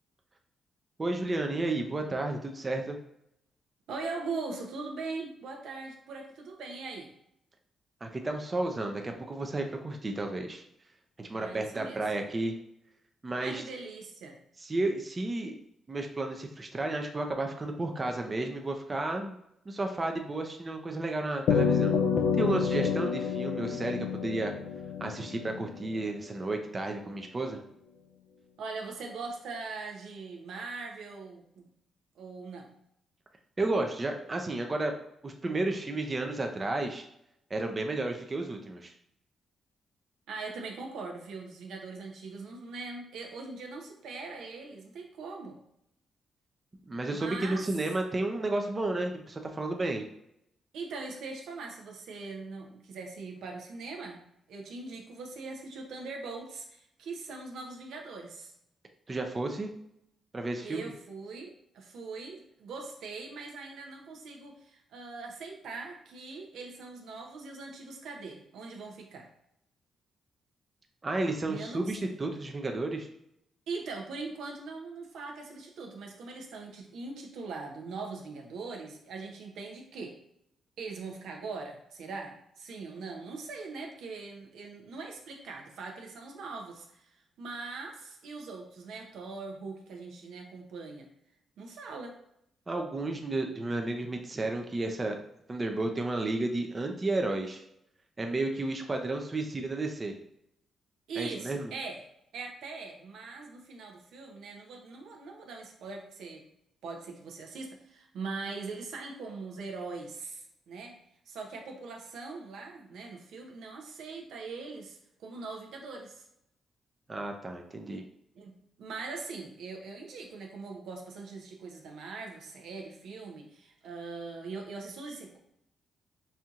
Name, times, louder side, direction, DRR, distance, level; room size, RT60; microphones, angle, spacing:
voice 1, 1.0-3.0 8.0-10.6 11.2-12.5 13.2-13.6 14.6-15.6 15.9-19.4 19.7-22.0 22.3-24.5 25.0-27.6 33.6-34.9 35.2-37.1 37.5-38.9 46.9-50.1 59.1-59.7 60.3-60.9 71.0-73.1 92.7-95.2 95.5-97.6 98.2-100.2 101.2-101.7 117.1-118.1, right 2 dB, 30° right, 3 dB, 0.5 m, -32 dB
voice 2, 3.9-7.1 11.3-12.2 13.4-14.4 28.6-31.6 32.2-32.7 40.3-45.6 47.1-47.6 50.7-54.2 54.5-58.5 60.6-69.3 71.5-71.9 73.7-80.2 80.8-91.1 91.6-92.2 101.1-106.5 106.8-111.0 111.3-116.2 117.9-118.0 118.3-125.4, right 4 dB, 80° right, 1 dB, 0.6 m, -41 dB
sound 1, 21.5-26.1, left 6 dB, 80° left, 0.3 m, -28 dB
4.2 x 2.7 x 2.4 m, 0.76 s
cardioid pair, 75°, 0 cm